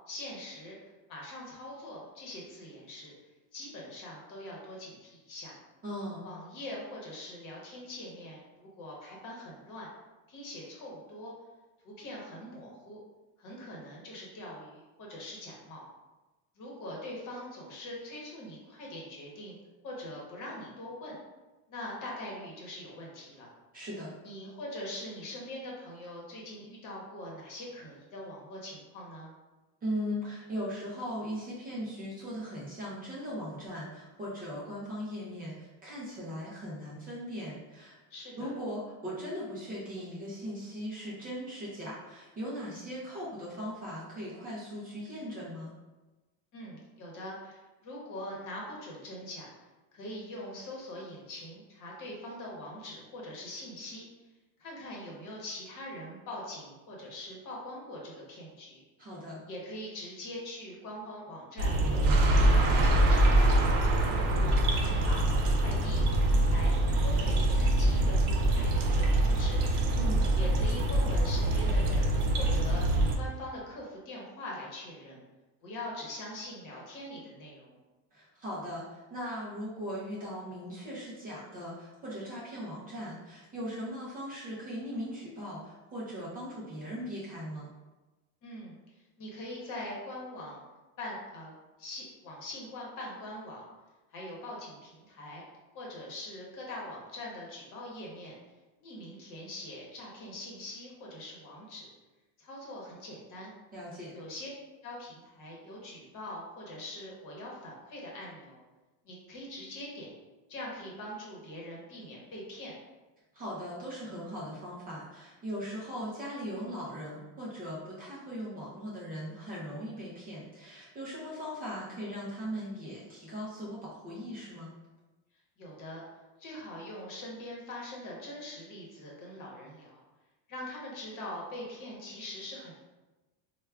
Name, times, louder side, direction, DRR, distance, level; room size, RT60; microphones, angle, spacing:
voice 1, 0.1-0.8 1.1-3.1 3.5-5.5 6.2-9.9 10.3-11.3 11.8-13.0 13.4-15.8 16.6-19.6 19.8-21.2 21.7-23.5 24.2-29.3 38.1-38.5 46.5-49.5 49.9-54.0 54.6-58.8 59.5-63.7 64.2-65.3 65.6-69.6 70.4-72.9 73.2-75.2 75.6-77.8 88.4-90.6 91.0-93.7 94.1-95.4 95.7-98.4 98.8-101.9 102.4-103.5 104.1-104.5 104.8-108.6 109.0-110.1 110.5-112.7 125.6-126.0 126.4-130.0 130.5-132.8, left 1 dB, 40° left, -3 dB, 0.9 m, -43 dB
voice 2, 5.8-6.3 23.7-24.1 29.8-38.0 38.4-45.7 59.0-59.4 70.0-70.3 78.1-87.7 103.7-104.1 113.3-124.7, equal, 20° right, -8 dB, 0.4 m, -39 dB
sound 1, 61.6-73.2, right 1 dB, 80° right, 0.7 m, -25 dB
4.5 x 2.2 x 2.3 m, 1.1 s
cardioid pair, 160°, 48 cm